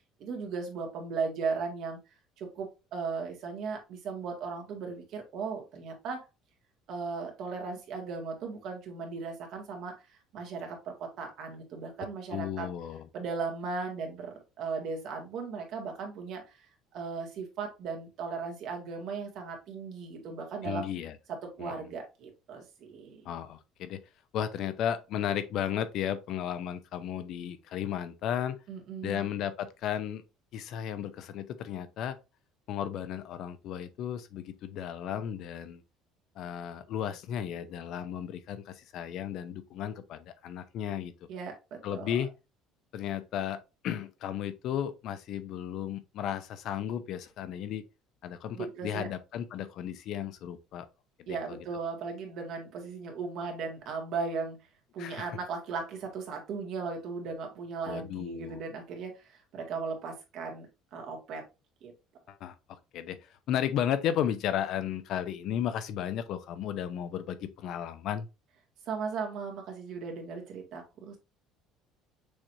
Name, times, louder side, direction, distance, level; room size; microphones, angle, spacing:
voice 1, 0.2-2.0 2.4-6.2 6.9-12.7 13.1-16.6 16.9-20.9 21.6-23.2 28.7-29.3 41.3-42.1 48.6-49.1 51.3-54.6 54.9-61.4 61.8-61.9 68.9-71.2, right 5 dB, 60° right, 1.8 m, -37 dB
voice 2, 12.3-13.1 20.6-21.2 21.6-21.7 23.2-24.0 24.3-28.6 29.0-30.2 30.5-32.2 32.7-35.8 36.4-41.1 41.8-42.3 42.9-47.8 48.2-50.9 51.3-51.6 55.0-55.3 57.9-58.6 62.3-63.2 63.5-68.3, left 9 dB, 60° left, 0.6 m, -34 dB
6.3 x 3.2 x 2.6 m
cardioid pair, 120°, 0 cm